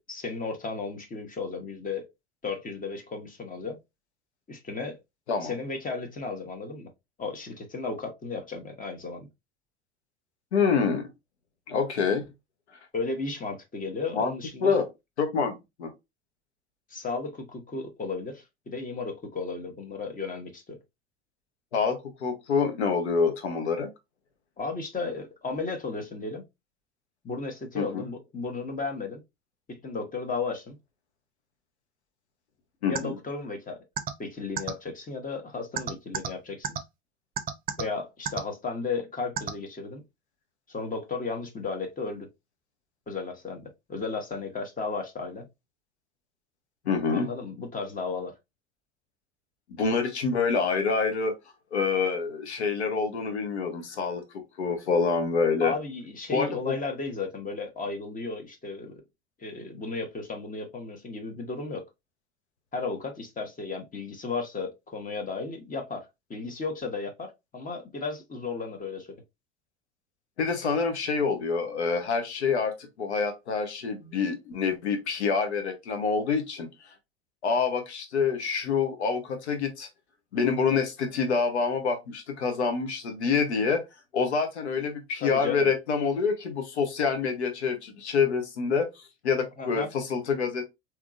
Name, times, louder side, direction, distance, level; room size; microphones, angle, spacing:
voice 1, 0.0-2.1 2.4-3.8 4.5-5.0 5.4-6.9 7.2-9.3 12.9-14.8 16.9-20.8 24.6-26.4 27.2-29.2 29.7-30.8 32.9-33.8 34.2-36.8 37.8-40.0 40.7-42.3 43.1-45.5 47.1-48.3 55.6-59.0 59.4-61.8 62.7-69.1 85.2-85.7 89.6-89.9, left 4 dB, 25° left, 1.1 m, -34 dB
voice 2, 10.5-11.1 11.7-12.2 14.1-14.3 14.6-14.9 15.2-15.9 21.7-23.9 27.8-28.0 32.8-33.2 46.8-47.3 49.8-51.4 51.7-54.2 54.6-55.7 56.3-56.7 70.4-76.7 77.4-79.9 80.3-83.8 84.1-90.6, left 5 dB, 85° left, 1.0 m, -26 dB
sound 1, 32.9-33.0 34.0-34.1 34.6-34.7 35.8-36.3 36.6-36.8 37.4-37.8 38.3-38.4 39.4-39.5, right 7 dB, 25° right, 0.6 m, -29 dB
3.6 x 3.0 x 2.4 m
hypercardioid pair, 75°, 33 cm